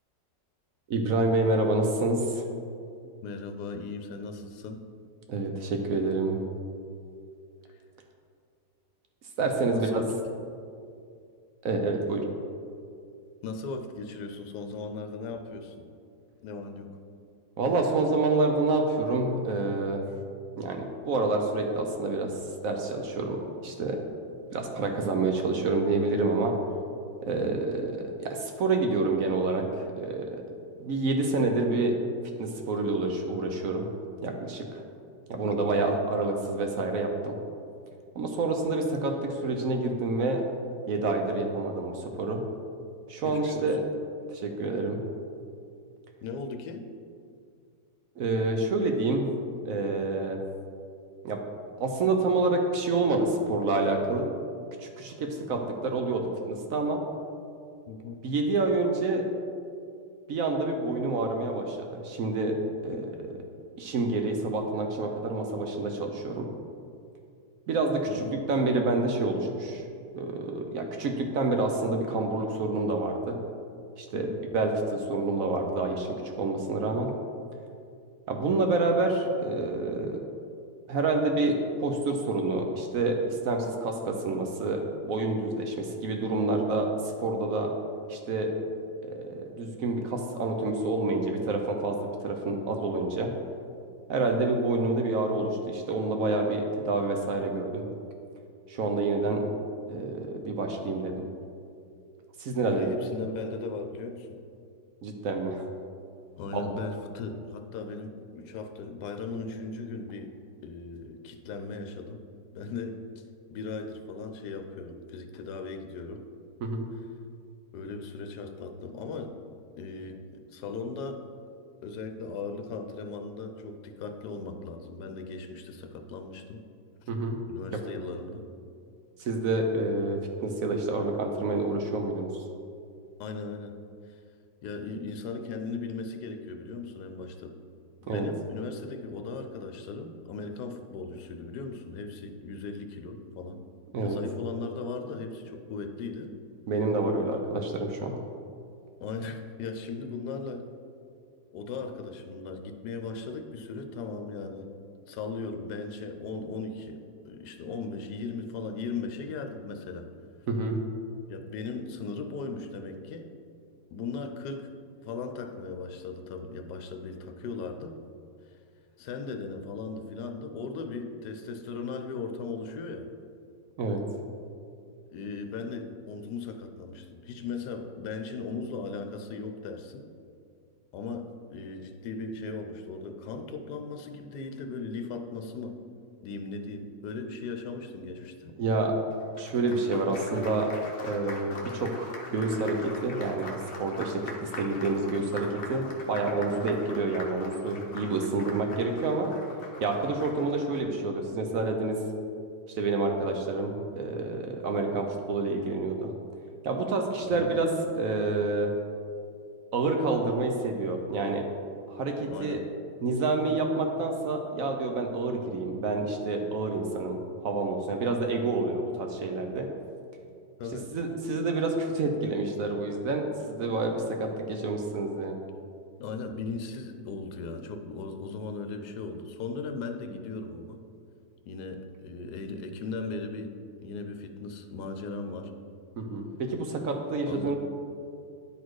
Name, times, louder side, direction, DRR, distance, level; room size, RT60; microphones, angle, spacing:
voice 1, 0.9-2.4 5.3-6.4 9.4-10.0 11.6-12.3 17.6-20.0 20.6-22.3 22.6-24.0 24.5-26.5 27.3-27.8 28.2-29.6 30.0-30.2 30.8-31.9 32.4-33.9 34.2-34.8 35.3-37.4 38.1-40.4 40.9-42.4 43.1-43.8 44.3-45.0 48.2-49.3 49.6-50.4 51.2-51.4 51.8-54.3 54.8-57.0 58.2-59.2 60.3-62.6 62.8-63.1 63.8-66.5 67.7-69.8 70.1-73.4 74.0-74.3 74.5-76.1 76.4-77.1 78.3-80.2 80.9-87.7 88.1-88.5 89.0-93.3 94.1-97.9 98.7-99.4 99.9-101.2 102.4-102.9 105.0-105.6 106.5-106.7 116.6-116.9 127.1-127.4 129.2-132.4 138.1-138.3 143.9-144.2 146.7-148.2 160.5-160.8 173.8-174.0 188.6-188.9 189.4-190.7 191.0-193.5 193.8-199.3 199.8-202.0 202.7-206.1 206.6-207.7 208.0-208.7 209.7-211.4 211.9-212.6 213.0-219.7 220.9-225.3 236.0-237.5, right 3 dB, 60° right, 3 dB, 1.0 m, -28 dB
voice 2, 3.2-4.8 7.7-7.8 9.7-10.1 13.4-15.9 16.4-16.9 27.4-27.6 35.6-36.0 43.2-43.9 46.2-46.9 55.5-55.6 57.9-58.2 63.2-63.5 68.1-68.4 74.1-74.4 99.2-99.5 102.6-104.4 106.4-110.3 110.6-112.2 112.5-113.2 113.5-116.2 117.7-119.3 119.8-121.3 121.8-126.6 127.5-128.5 133.2-133.8 134.0-134.2 134.6-137.6 138.0-143.6 144.0-146.4 149.0-150.7 151.5-154.7 155.1-160.1 161.3-163.3 163.9-164.7 165.0-168.0 169.0-173.1 175.1-180.1 180.9-185.8 186.2-188.5 207.3-207.5 212.3-212.6 220.6-220.9 226.0-230.8 231.5-233.5 233.8-235.5 237.2-237.5, left 4 dB, 70° left, 6 dB, 1.2 m, -37 dB
Applause, 189.1-200.8, left 2 dB, 50° left, 0.9 m, -43 dB
10.5 x 4.2 x 4.7 m, 2.4 s
omnidirectional pair, 1.9 m